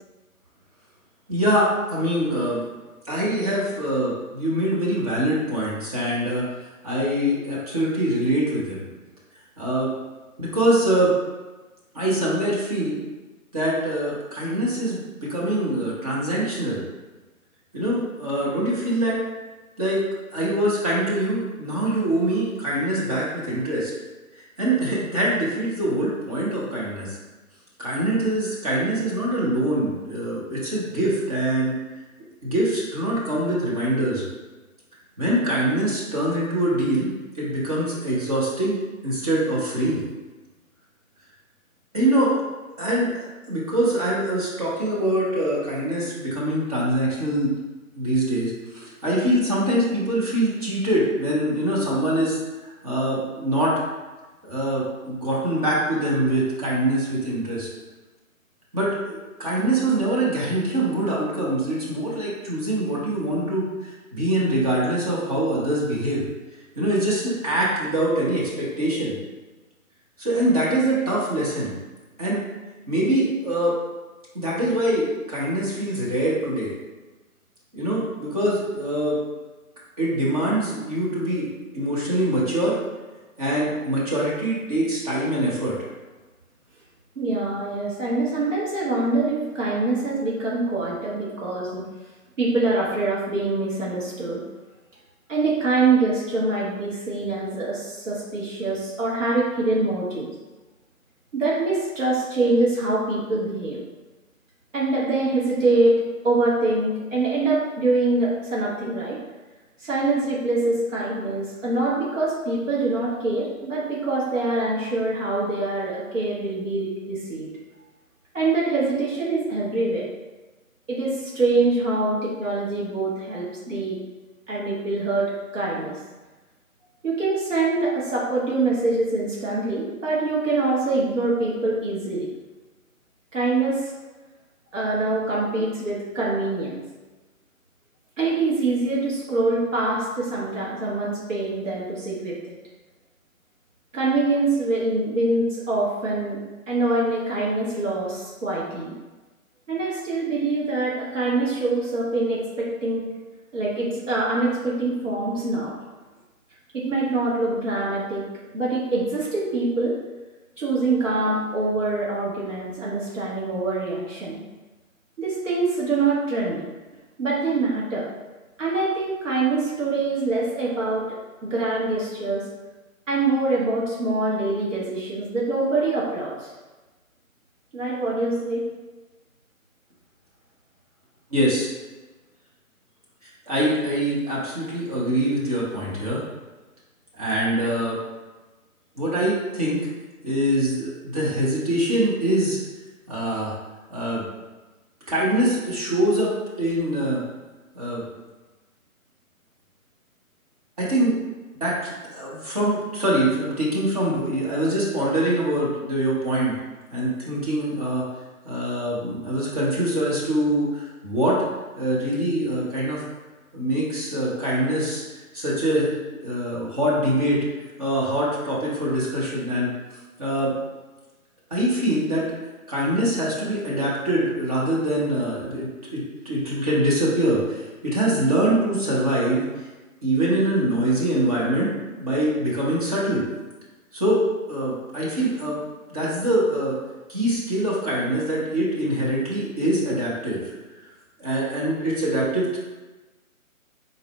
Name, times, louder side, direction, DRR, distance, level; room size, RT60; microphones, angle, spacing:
voice 1, 1.3-2.6 3.1-6.5 6.8-8.8 9.6-9.9 10.4-11.1 11.9-13.0 13.5-16.8 17.7-19.2 19.8-20.0 20.3-23.9 24.6-27.2 27.8-31.8 32.4-34.3 35.2-38.8 39.0-40.0 41.9-42.4 42.8-43.2 43.5-47.5 47.9-53.7 54.4-57.7 58.7-66.3 66.8-69.2 70.2-71.8 72.2-72.4 72.9-73.7 74.3-76.7 77.7-79.2 80.0-82.8 83.4-85.8 181.3-181.7 183.2-186.2 187.1-188.0 189.0-189.9 190.2-192.6 193.1-193.5 193.9-194.2 195.1-196.3 196.6-197.2 197.7-198.0 200.8-201.2 201.6-206.5 206.9-208.1 208.4-211.4 211.8-213.0 213.5-215.0 215.3-215.9 216.2-217.4 217.8-219.7 220.2-220.6 221.5-222.3 222.7-229.5 230.0-233.2 233.9-234.2 234.5-235.6 235.9-236.8 237.1-240.4 241.2-242.6, right 1 dB, 25° right, -6 dB, 0.9 m, -24 dB
voice 2, 87.1-91.9 92.4-94.4 95.3-100.3 101.3-103.8 104.7-109.2 109.8-117.5 118.3-120.1 120.9-124.0 124.5-126.0 127.0-132.3 133.3-133.9 134.7-136.8 138.2-142.5 143.9-146.4 146.7-148.9 149.7-153.0 153.5-155.7 156.7-158.2 158.5-160.0 160.6-164.4 165.2-166.6 167.2-168.1 168.6-172.5 173.1-176.5 177.7-178.6, right 2 dB, 60° right, -6 dB, 1.4 m, -24 dB
4.0 x 2.4 x 4.1 m, 1.2 s
figure-of-eight pair, 145°, 43 cm